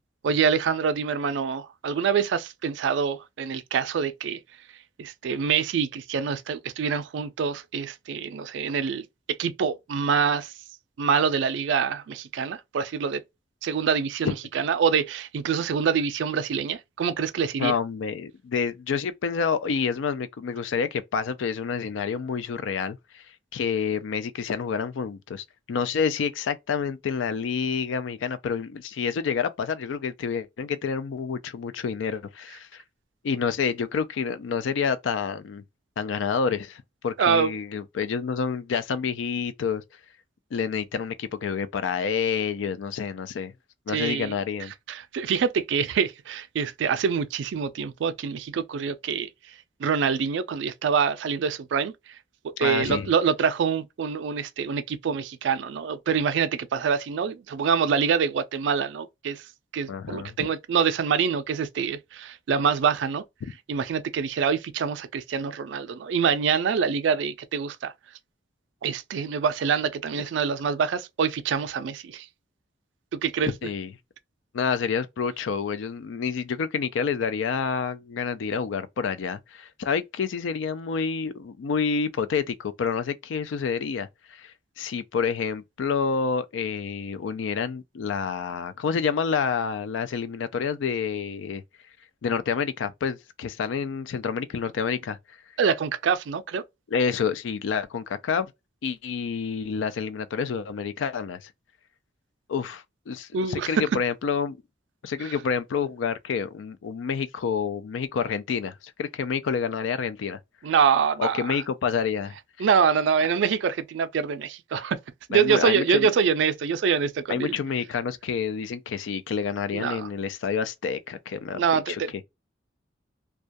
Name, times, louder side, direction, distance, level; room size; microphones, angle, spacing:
voice 1, 0.2-4.4 5.0-9.0 9.4-10.5 11.0-13.2 13.6-17.7 37.2-37.5 43.9-44.3 44.9-49.3 49.8-51.9 52.6-59.4 59.7-63.2 63.7-67.9 68.8-72.3 73.1-73.5 95.6-96.6 103.3-103.8 105.2-105.3 110.6-111.6 112.6-115.0 115.3-117.6 119.7-120.1 121.6-122.2, right 6 dB, 70° right, 0.3 m, -25 dB
voice 2, 17.6-23.2 23.5-32.8 33.2-35.6 36.0-39.8 40.5-43.5 43.9-44.7 52.6-53.1 59.9-60.5 73.6-73.9 74.5-91.6 92.2-95.2 96.9-98.5 98.8-101.5 102.5-104.6 105.0-110.4 111.2-112.3 115.3-116.1 117.3-122.0, left 6 dB, 85° left, 0.4 m, -28 dB
2.3 x 2.2 x 2.5 m
head